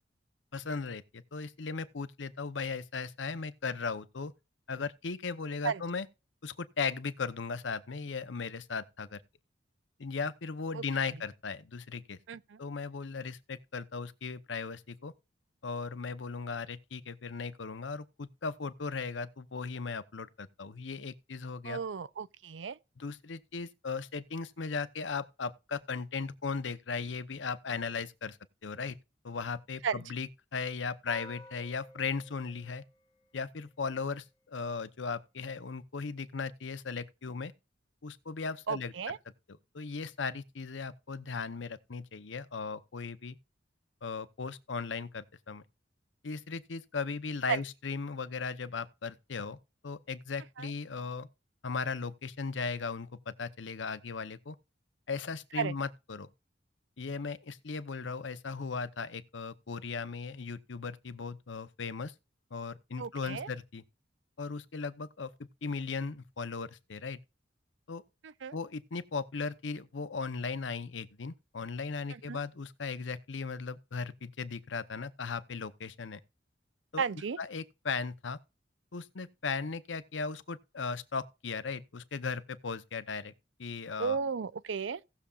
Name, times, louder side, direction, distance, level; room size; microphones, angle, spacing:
voice 1, 0.5-4.3 4.7-6.1 6.4-9.2 10.0-12.2 12.6-15.1 15.6-21.8 23.0-28.4 28.6-29.0 29.2-32.8 33.3-37.5 38.0-38.9 39.7-43.4 44.0-45.6 46.2-49.6 49.8-51.3 51.6-54.6 55.1-56.3 57.0-62.1 62.5-63.8 64.4-65.3 65.6-67.2 67.9-68.0 68.5-76.2 76.9-77.0 77.4-78.4 78.9-83.3 83.6-84.2, left 4 dB, 85° left, 0.8 m, -37 dB
voice 2, 12.3-12.6 21.6-22.8 29.8-30.0 38.7-39.2 47.5-47.6 50.6-50.7 55.6-55.7 63.0-63.5 68.2-68.6 72.1-72.4 77.0-77.4 84.0-85.0, right 6 dB, 85° right, 0.5 m, -34 dB
sound 1, 31.1-33.6, left 1 dB, 20° left, 2.5 m, -51 dB
17.5 x 6.9 x 2.4 m
head